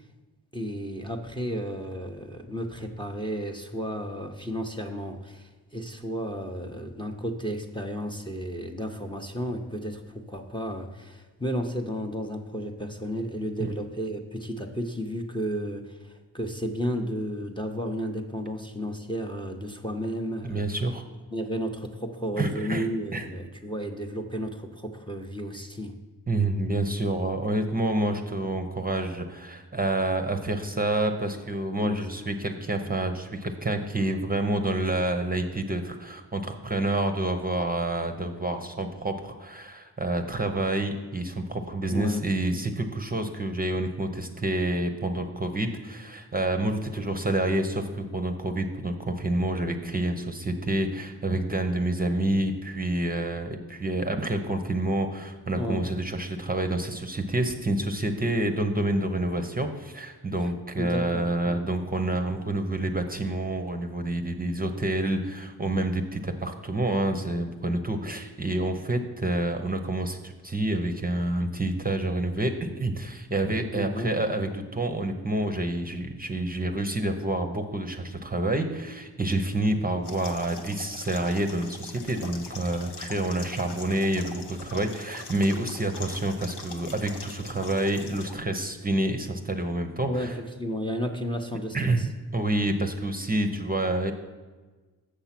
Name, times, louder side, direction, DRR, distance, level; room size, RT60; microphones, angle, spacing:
voice 1, 0.5-20.7 21.3-25.9 31.8-32.0 41.9-42.3 55.5-55.9 60.4-60.5 60.8-61.7 73.7-74.1 90.1-92.1, equal, 10° left, 3 dB, 0.7 m, -33 dB
voice 2, 20.4-21.0 22.4-23.2 26.3-90.3 91.7-94.1, right 1 dB, 20° right, 5 dB, 0.7 m, -28 dB
Pond At Kayes, 80.0-88.3, left 4 dB, 80° left, 1.0 m, -42 dB
6.9 x 6.7 x 5.9 m, 1.3 s
cardioid pair, 75°, 40 cm